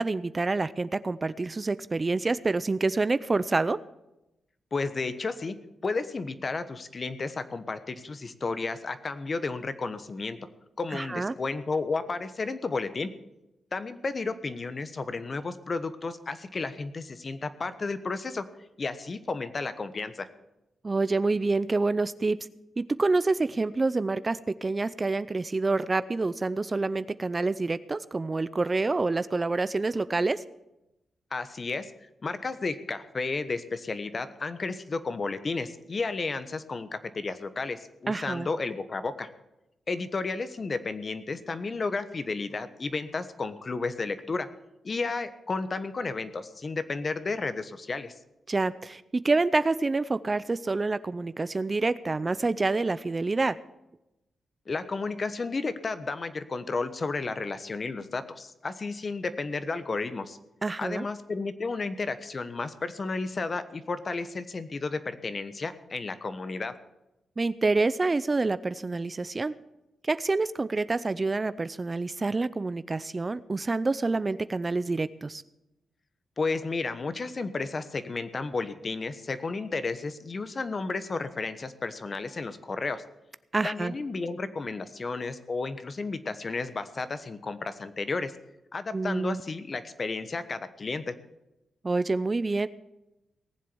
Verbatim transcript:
de invitar a la gente a compartir sus experiencias, pero sin que suene forzado? Pues de hecho sí, puedes invitar a tus clientes a compartir sus historias a cambio de un reconocimiento, como un Ajá. descuento o aparecer en tu boletín. También pedir opiniones sobre nuevos productos hace que la gente se sienta parte del proceso y así fomenta la confianza. Oye, muy bien, qué buenos tips. ¿Y tú conoces ejemplos de marcas pequeñas que hayan crecido rápido usando solamente canales directos, como el correo o las colaboraciones locales? Así es, marcas de café de especialidad han crecido con boletines y alianzas con cafeterías locales, Ajá. usando el boca a boca. Editoriales independientes también logran fidelidad y ventas con clubes de lectura y hay- con, también con eventos, sin depender de redes sociales. Ya. ¿Y qué ventajas tiene enfocarse solo en la comunicación directa, más allá de la fidelidad? La comunicación directa da mayor control sobre la relación y los datos, así sin depender de algoritmos. Ajá. Además, permite una interacción más personalizada y fortalece el sentido de pertenencia en la comunidad. Me interesa eso de la personalización. ¿Qué acciones concretas ayudan a personalizar la comunicación usando solamente canales directos? Pues mira, muchas empresas segmentan boletines según intereses y usan nombres o referencias personales en los correos. Ajá. También envían recomendaciones o incluso invitaciones basadas en compras anteriores, adaptando Mm, así la experiencia a cada cliente. Oye, muy bien.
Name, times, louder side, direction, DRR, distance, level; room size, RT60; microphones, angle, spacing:
voice 1, 0.0-3.8 10.9-11.4 20.8-22.4 22.8-30.4 38.1-38.5 48.5-53.6 60.6-61.0 67.4-69.5 70.0-75.4 83.5-83.9 88.9-89.4 91.8-92.7, right 3 dB, 30° right, 15 dB, 0.6 m, -27 dB
voice 2, 4.7-5.6 5.8-10.4 10.8-13.1 13.7-18.4 18.8-20.3 31.3-31.9 32.2-36.9 37.1-39.3 39.9-44.5 44.8-48.1 54.7-60.4 60.8-66.7 76.4-83.0 83.6-88.3 88.7-91.1, left 3 dB, 45° left, 11 dB, 1.2 m, -32 dB
18.5 x 7.6 x 7.0 m, 0.93 s
cardioid pair, 70°, 0 cm